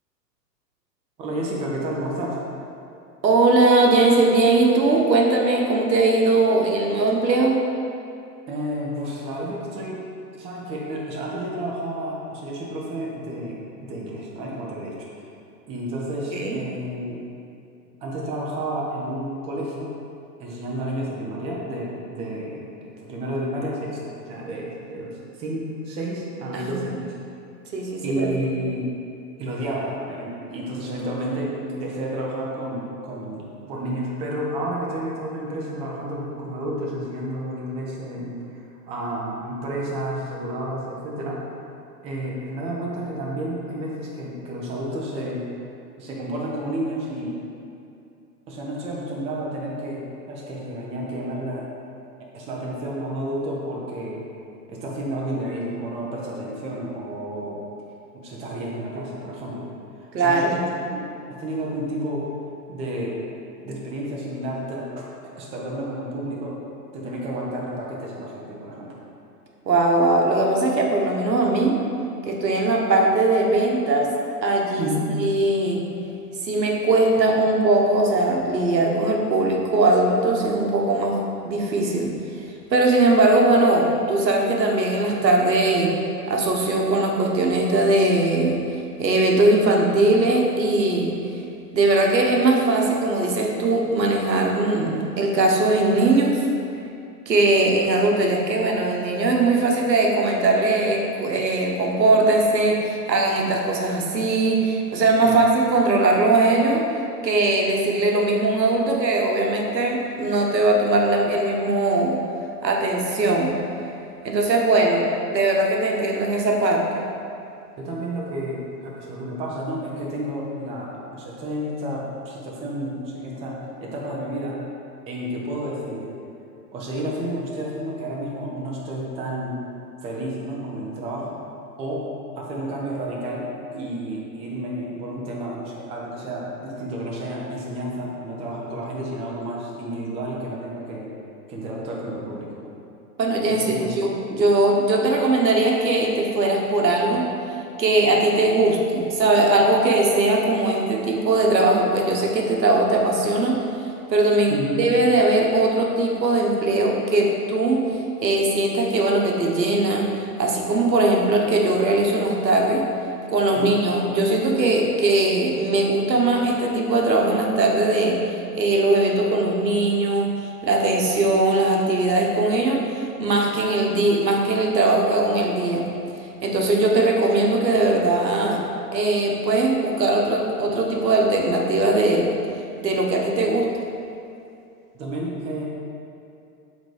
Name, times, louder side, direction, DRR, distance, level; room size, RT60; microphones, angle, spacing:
voice 1, 1.2-2.4 8.5-10.0 10.3-15.0 15.7-17.2 18.0-19.9 20.4-27.1 28.0-28.9 29.4-38.6 38.9-41.5 42.0-45.5 46.0-47.4 48.5-51.7 52.3-54.2 54.7-57.6 58.1-59.7 60.0-62.3 62.7-63.2 63.6-66.6 66.9-69.0 74.8-75.2 105.2-105.4 117.8-124.6 125.1-126.1 126.7-129.6 130.0-131.4 131.8-132.1 132.3-141.1 141.5-142.6 143.6-143.9 154.5-154.8 163.6-163.7 184.9-185.6, right 1 dB, 15° right, -3 dB, 0.5 m, -31 dB
voice 2, 3.2-7.6 16.3-16.6 26.5-26.9 27.7-28.3 60.1-60.6 63.6-63.7 69.6-71.8 72.3-74.1 74.4-74.9 75.2-75.8 76.4-81.2 81.4-82.1 82.7-85.9 86.3-88.6 89.0-91.2 91.7-96.4 97.3-106.8 107.2-112.2 112.6-113.5 114.2-117.0 143.2-147.3 147.8-153.6 154.1-157.8 158.2-162.8 163.3-175.8 176.4-178.6 178.9-182.3 182.8-183.7, right 2 dB, 85° right, 0 dB, 1.0 m, -20 dB
7.4 x 3.9 x 3.2 m, 2.6 s
hypercardioid pair, 110°, 50 cm